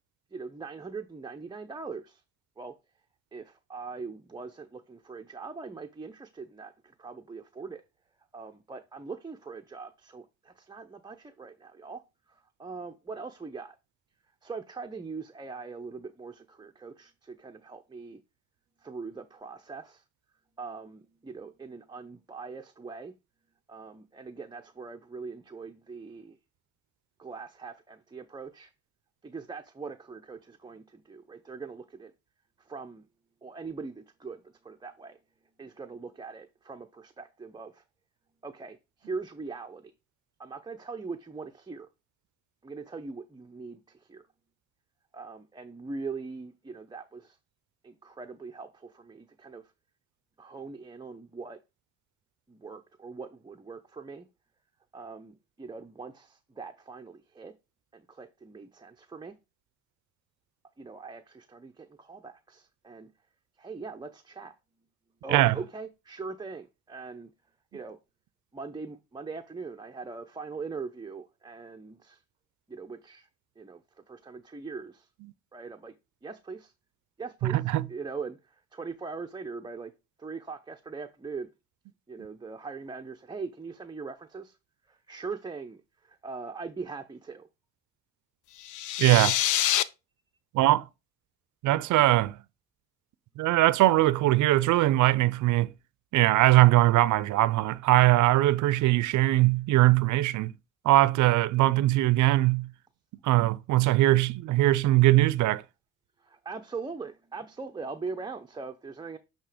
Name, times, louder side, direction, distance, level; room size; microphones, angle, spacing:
voice 1, 0.3-2.2 2.6-2.7 3.3-7.8 8.3-12.0 12.3-13.8 14.4-18.2 18.8-20.0 20.6-23.1 23.7-26.4 27.2-28.7 29.2-32.1 32.6-33.1 33.4-35.2 35.6-37.8 38.4-39.9 40.4-41.9 42.6-44.2 45.1-47.4 47.8-49.7 50.4-51.6 52.5-54.3 54.9-57.5 57.9-59.4 60.8-63.1 63.6-64.5 65.2-67.3 67.7-68.0 68.5-72.2 72.7-73.3 73.6-73.8 74.1-75.1 75.5-75.9 76.2-76.7 77.2-79.9 80.2-81.5 82.1-84.6 84.9-87.5 106.2-109.2, right 4 dB, 15° right, 0.6 m, -41 dB
voice 2, 77.4-77.8 89.0-89.4 90.5-90.9 91.6-92.4 93.4-95.7 96.1-100.5 100.8-102.7 103.2-105.6, right 16 dB, 75° right, 0.5 m, -21 dB
sound 1, 88.6-89.8, left 12 dB, 80° left, 0.6 m, -26 dB
8.8 x 2.9 x 4.9 m
cardioid pair, 90°, 30 cm